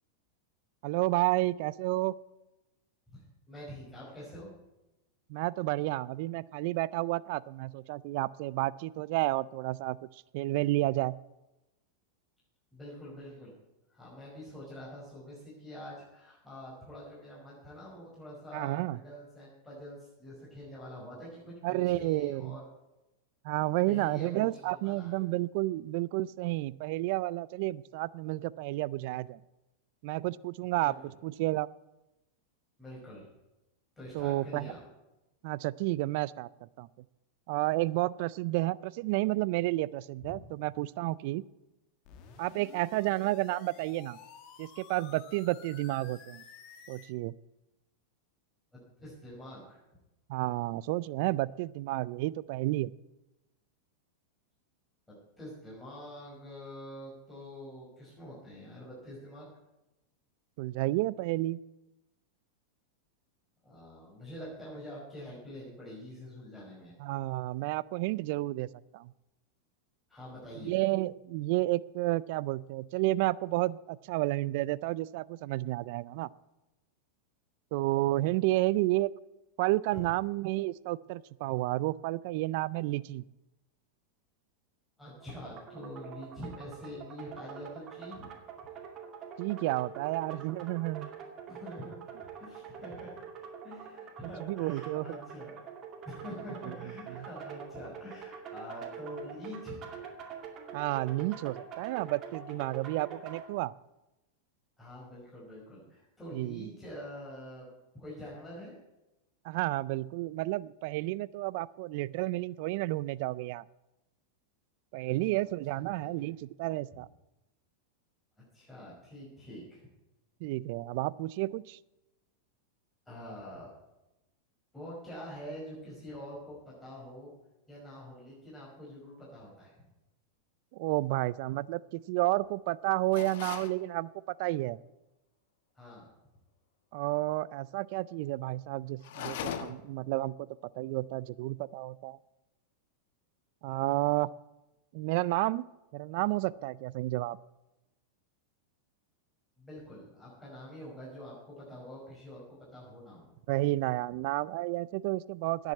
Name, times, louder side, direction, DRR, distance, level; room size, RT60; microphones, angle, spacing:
voice 1, 0.8-2.1 5.3-10.0 10.3-11.2 18.5-19.0 21.6-22.6 23.4-29.4 30.0-30.9 31.2-31.7 34.1-34.7 35.4-36.5 36.8-36.9 37.5-41.4 42.4-44.2 44.6-46.4 46.9-47.3 50.3-52.9 60.6-61.6 67.0-68.7 68.9-69.1 70.6-76.3 77.7-79.1 79.6-83.2 89.4-91.1 94.4-95.1 100.7-103.7 106.3-106.7 109.4-113.6 114.9-117.1 120.4-121.8 130.7-134.1 134.4-134.8 136.9-140.3 140.8-142.2 143.6-144.3 144.9-145.6 145.9-147.4 153.5-155.7, right 18 dB, 60° right, 21 dB, 0.4 m, -31 dB
voice 2, 3.1-4.5 12.7-13.5 13.9-22.6 23.8-25.2 30.6-31.0 32.8-33.3 34.0-34.8 40.3-40.6 48.7-49.8 55.1-59.5 63.6-66.9 70.1-70.8 85.0-88.3 88.7-88.8 91.5-93.2 93.6-95.6 96.1-99.8 104.8-107.7 107.9-108.8 115.2-115.4 115.7-116.3 118.5-119.9 123.1-123.7 124.7-127.3 127.7-129.7 135.8-136.1 149.6-153.3, equal, 10° left, -7 dB, 5.3 m, -46 dB
sound 1, 42.1-47.1, left 7 dB, 50° left, 2.2 m, -52 dB
sound 2, 85.2-103.5, right 6 dB, 35° right, 2.3 m, -45 dB
Chimney - Open and close, 133.1-133.8 139.0-139.9, left 9 dB, 65° left, 1.1 m, -38 dB
10.5 x 7.5 x 9.5 m, 0.97 s
hypercardioid pair, 110°, 0 cm